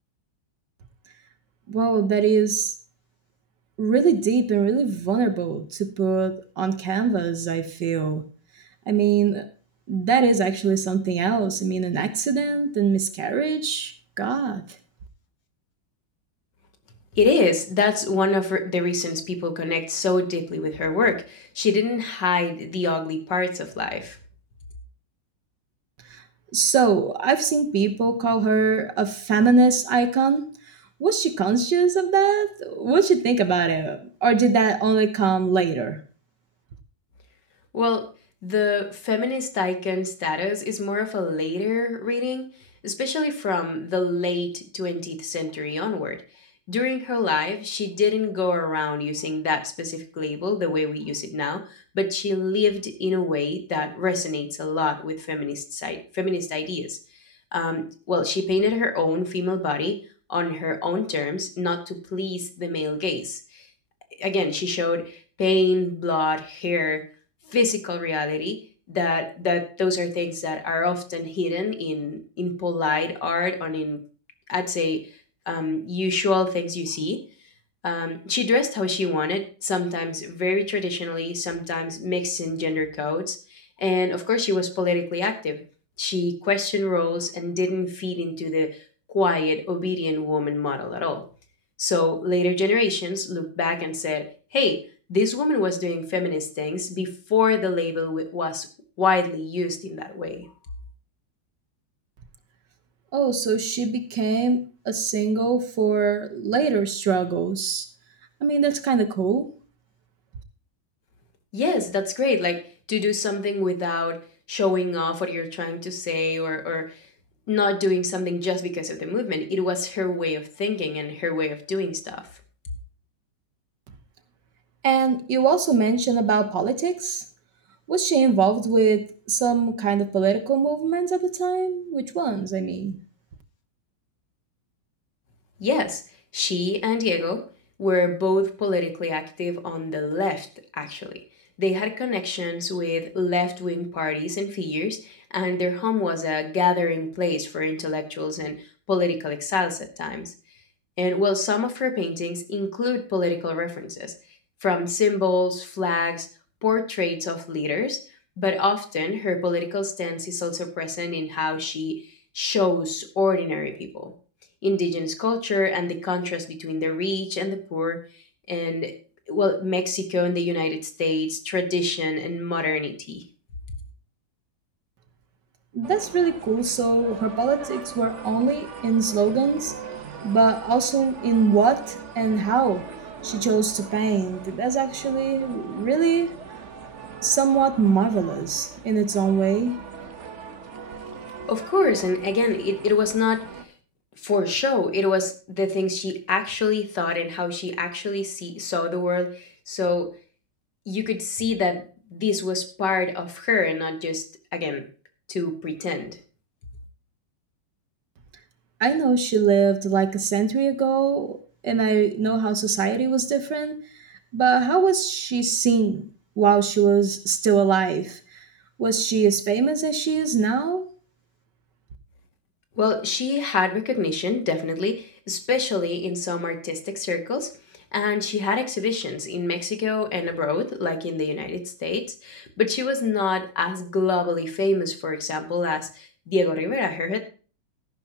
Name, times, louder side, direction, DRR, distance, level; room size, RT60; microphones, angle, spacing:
voice 1, 1.7-2.7 3.8-8.2 8.9-9.5 9.9-13.9 14.2-14.6 26.1-26.2 26.5-30.5 31.0-36.0 103.1-107.9 108.4-109.5 124.8-127.2 127.9-133.0 175.7-179.7 180.2-182.8 183.2-186.3 187.2-189.8 208.8-211.4 211.6-213.8 214.3-216.1 216.4-218.5 218.8-220.8, right 5 dB, 60° right, 10 dB, 1.7 m, -22 dB
voice 2, 17.1-24.2 37.7-38.1 38.4-42.4 42.8-46.2 46.7-57.0 57.5-60.0 60.3-63.6 64.2-67.0 67.5-68.6 68.9-74.0 74.5-75.0 75.5-77.2 77.8-85.6 86.0-88.7 89.1-91.2 91.8-94.2 94.5-94.8 95.1-98.7 99.0-100.5 111.5-112.6 112.9-114.2 114.5-117.0 117.5-122.3 135.6-136.0 136.3-137.4 137.8-140.5 140.7-141.1 141.6-150.3 151.0-154.1 154.6-156.3 156.6-158.0 158.4-162.0 162.4-164.1 164.6-168.0 168.5-168.9 169.3-173.2 191.5-193.5 194.2-200.1 200.9-201.8 202.1-204.2 204.5-204.8 205.3-206.2 222.8-227.5 227.9-237.2, left 3 dB, 60° left, 8 dB, 2.2 m, -25 dB
sound 1, 175.8-193.6, right 6 dB, 40° right, 1.3 m, -39 dB
13.5 x 11.5 x 2.9 m, 0.36 s
omnidirectional pair, 2.2 m